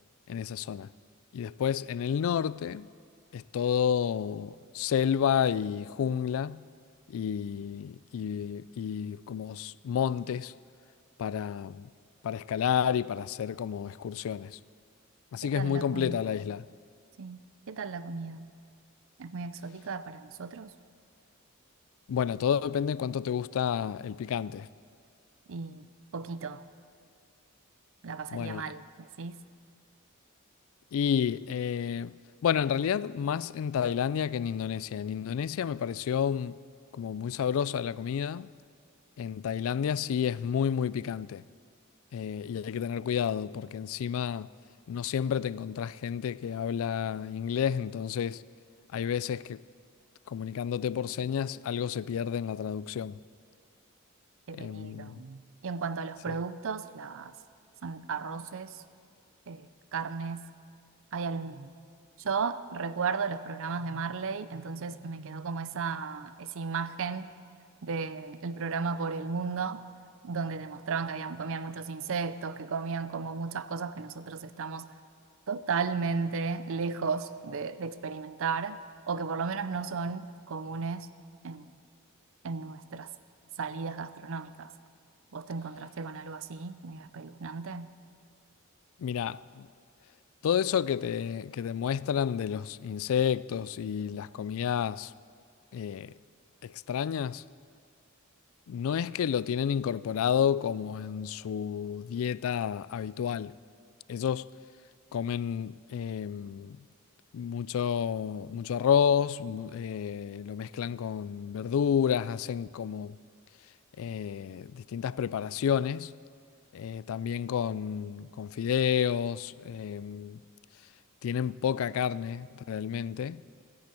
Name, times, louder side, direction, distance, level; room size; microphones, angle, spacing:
voice 1, 0.3-0.9 1.3-2.9 3.3-6.6 7.1-10.5 11.2-11.9 12.2-14.6 15.3-16.7 22.1-24.7 28.3-28.7 30.9-32.1 32.4-36.6 36.9-38.5 39.2-41.4 42.1-44.5 44.9-48.4 48.9-49.6 50.3-53.2 54.5-55.2 56.3-56.4 89.0-89.7 90.4-95.1 95.7-96.1 96.6-97.4 98.7-103.5 104.1-104.5 105.1-106.8 107.3-113.2 114.0-116.1 116.7-120.4 121.2-123.4, left 8 dB, 70° left, 0.3 m, -30 dB
voice 2, 15.5-16.2 17.2-17.4 17.7-18.5 19.2-20.7 25.5-25.9 26.1-26.6 28.0-29.4 54.5-57.3 57.8-58.8 59.5-60.4 61.1-61.7 62.2-67.3 67.8-69.8 70.2-74.9 75.5-78.8 79.1-81.1 81.4-81.7 82.4-83.1 83.6-84.7 85.3-87.9, right 5 dB, 65° right, 0.6 m, -34 dB
13.0 x 10.5 x 8.5 m
head